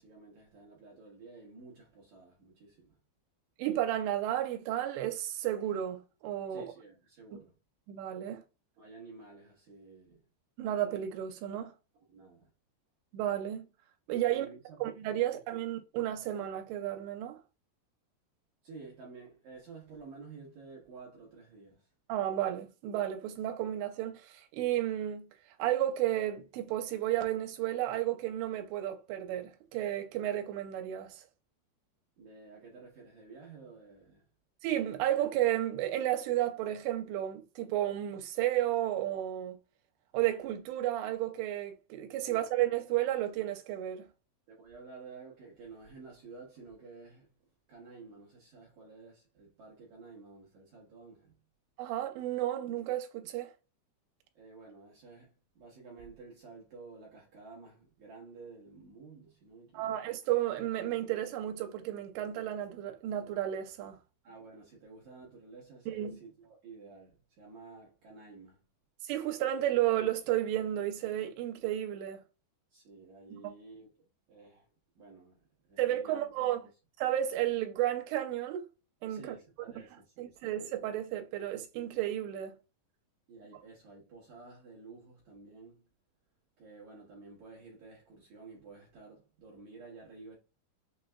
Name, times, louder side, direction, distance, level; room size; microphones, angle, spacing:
voice 1, 0.0-3.0 6.5-7.6 8.8-10.2 12.1-12.5 14.3-14.9 15.2-15.3 18.6-21.9 32.2-34.3 42.2-42.4 44.5-47.3 47.7-51.4 54.4-60.1 64.2-68.6 72.7-73.9 74.3-74.7 75.0-75.4 75.7-76.7 79.1-80.5 83.3-85.9 86.6-90.4, right 4 dB, 70° right, 1.7 m, -52 dB
voice 2, 3.6-6.7 7.9-8.4 10.6-11.7 13.1-13.7 14.1-14.5 14.8-17.4 22.1-25.3 25.6-31.2 34.6-39.6 40.1-44.1 51.8-53.5 59.7-64.0 65.9-66.2 69.0-72.2 73.3-73.5 75.8-76.6 77.0-78.7 79.0-79.4 80.2-82.6, right 12 dB, 90° right, 2.8 m, -32 dB
6.5 x 2.3 x 2.2 m
omnidirectional pair, 5.0 m